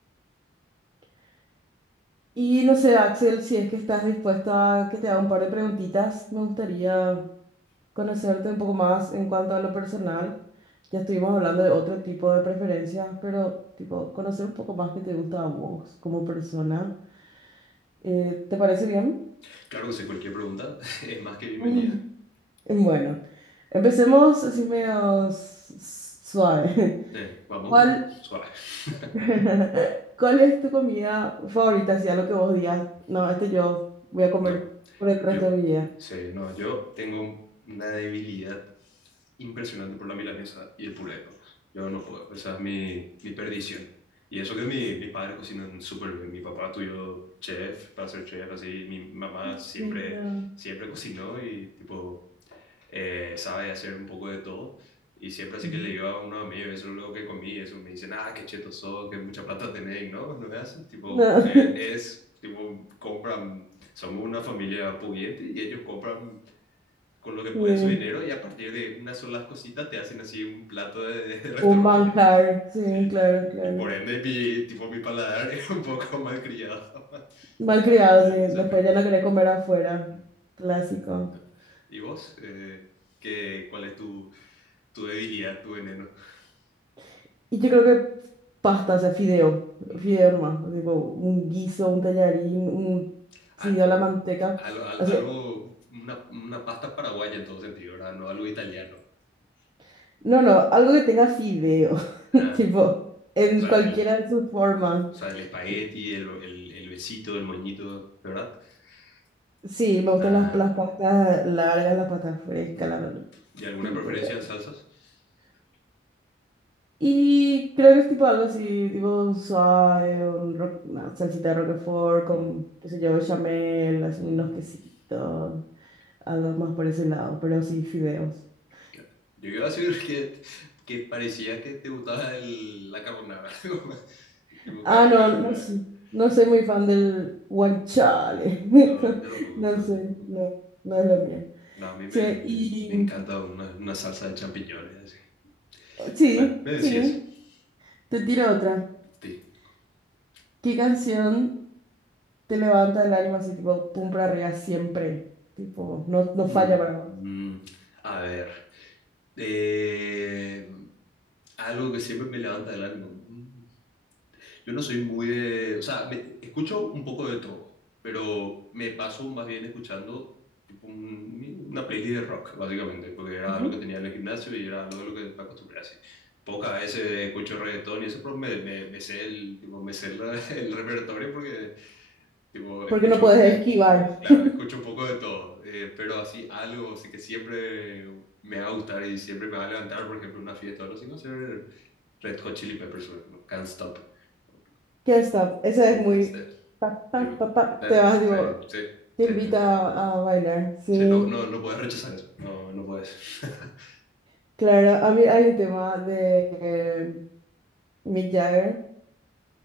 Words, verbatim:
Y no sé, Axel, si es que estás dispuesta a que te haga un par de preguntitas, me gustaría conocerte un poco más en cuanto a lo personal. Ya estuvimos hablando de otro tipo de preferencias, pero tipo, conocer un poco más qué te gusta a vos como persona. Eh, ¿te parece bien? Claro que sí, cualquier pregunta es más que bienvenida. Bueno, empecemos así medio s- suave. Eh, vamos, ¿Cuál, suave. ¿cuál es tu comida favorita? Si lo que vos digas, no, este yo voy a No, comer por el resto de yo, mi vida. sí, no, yo tengo una debilidad impresionante por la milanesa y el puré de papas. Yo no puedo, esa es mi, mi perdición. Y eso que mi, mis padres cocinan súper bien. Mi papá estudió chef, para ser chef, así. Mi mamá siempre, Mira. siempre cocinó y, tipo, eh, sabe hacer un poco de todo. Y siempre así que le digo a unos amigos, eso es lo que comí, eso me dicen, ah, qué chetos sos, que mucha plata tenéis, ¿no? No me hacen, tipo, No. eh, es, tipo, compran, somos una familia pudiente y ellos compran con lo que pueden su Sí. dinero y a partir de unas solas cositas te hacen así un plato de, de Un restaurante. manjar, sí, claro, Y por claro. ende, mi, tipo, mi paladar es un poco mal criado Malcriado, sí. en ese Después ya aspecto. no querés comer afuera. Clásico. ¿Y vos? Eh, ¿qué, cuál es tu, tu debilidad, tu veneno? Y yo creo que pasta, o sea, fideo. Fideo nomás. Tipo, un guiso, un tallarín, un fideo a la manteca. Algo, al- Así, algo una, una pasta paraguaya en todo sentido, ¿verdad? No algo italiano. no, no, algo que tenga fideo. Ah, Tipo, o en sea, el, cualquiera de sus formas. o sea, el espagueti, el, el, el besito, el moñito, ¿verdad? Sí, me gustan las, las Ah, pastas largas, las pastas frescas, la, ¿y alguna tipo. preferencia en salsas? Y creo que es tipo algo así, tipo suave, un ro- una salsita de Roquefort Mm. con, qué sé yo, bechamel, así unos quesitos, algo más por ese lado, pero sí, fideos. Yo iba a decir que, que parecía que te gustaba el, la carbonara. Tipo, Ah, ca- no, no ca- sé, no soy muy fan del guanciale, no, yo tampoco, no no. sé, no, no es lo mío. No, a mí Sí, me, me, me y encanta una, una salsa de champiñones, así. Bueno, me sí, decías. sí, te tiro otra. Sí. ¿Qué canción te levanta el ánimo así, tipo, pum para arriba siempre? Tipo, no, no falla Mm, para vos. mm, a ver. eh, algo que siempre me levanta el ánimo. Mm, Yo no soy muy de... O sea, me- escucho un poco de todo, pero me paso más bien escuchando tipo un- una playlist de rock, básicamente, porque era algo que Ujú. tenía en el gimnasio y era algo de lo que me acostumbré así. Pocas veces escucho reggaetón y eso, pero me, me, me sé el, tipo, me sé la- el repertorio porque tipo, Porque no escucho, puedes eh, esquivar. claro, escucho un poco de todo, eh, pero así algo sí que siempre me va a gustar y siempre me va a levantar, por ejemplo, en una fiesta o algo así, va a ser Red Hot Chili Peppers, por ejemplo, Can't Stop. ¿Qué está? Ese es Sí, muy... Pa, pa, pa, pa. Te vas, sí, digo, sí, te sí, sí, sí. invita a, a bailar. Sí, no, no, Sí, no puedes rechazar eso. No, no puedes. claro. A mí hay un tema de eh, Mick Jagger.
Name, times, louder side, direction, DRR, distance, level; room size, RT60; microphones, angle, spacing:
voice 1, 2.4-7.2 8.0-10.3 10.9-13.6 13.9-15.8 16.0-16.9 18.0-19.2 21.6-22.0 22.7-23.2 23.7-25.5 25.8-27.0 27.7-28.0 29.1-33.8 34.1-34.6 35.0-35.9 49.4-50.4 55.6-55.9 61.1-61.7 67.5-67.9 71.6-73.9 77.6-80.1 80.6-81.3 87.0-87.1 87.5-88.1 88.6-89.6 89.9-93.1 93.6-94.6 95.0-95.3 100.2-102.9 103.4-105.1 109.7-113.2 113.8-114.3 117.0-124.7 125.1-125.6 126.3-128.3 128.8-128.9 134.5-135.8 136.1-140.5 140.8-141.4 141.7-141.8 142.1-143.1 146.0-146.5 146.8-147.1 148.1-148.8 150.6-151.5 152.5-155.2 155.6-157.1 173.6-173.7 182.9-184.4 195.1-196.3 196.8-198.5 199.2-201.3 204.6-207.2 208.1-208.8, right 1 dB, 25° right, 3 dB, 0.7 m, -21 dB
voice 2, 19.4-21.9 27.1-28.0 28.3-29.2 34.4-34.6 34.9-35.5 36.0-38.6 39.4-43.9 44.3-52.2 52.5-54.9 55.2-62.2 62.4-66.4 67.2-72.0 72.9-73.1 73.6-77.6 78.2-78.8 80.1-80.2 81.2-81.4 81.9-82.8 83.2-84.7 84.9-86.5 89.9-90.2 93.6-93.9 94.6-98.9 102.3-102.6 103.6-104.0 105.1-109.2 110.2-110.6 112.7-112.9 113.5-115.1 122.2-122.5 124.2-124.6 128.9-129.0 129.4-134.3 134.7-135.7 136.1-136.2 137.1-137.2 138.8-140.1 141.8-145.2 145.7-147.2 149.2-149.4 156.4-156.7 157.0-159.0 159.4-160.9 161.6-163.6 164.4-167.7 168.0-170.3 170.7-182.1 182.5-183.5 184.2-191.8 192.2-194.0 195.9-196.5 197.2-197.4 197.8-198.0 198.3-198.9 199.2-199.5 200.9-204.0, left 2 dB, 80° left, -2 dB, 1.6 m, -34 dB
8.0 x 4.1 x 5.8 m, 0.68 s
head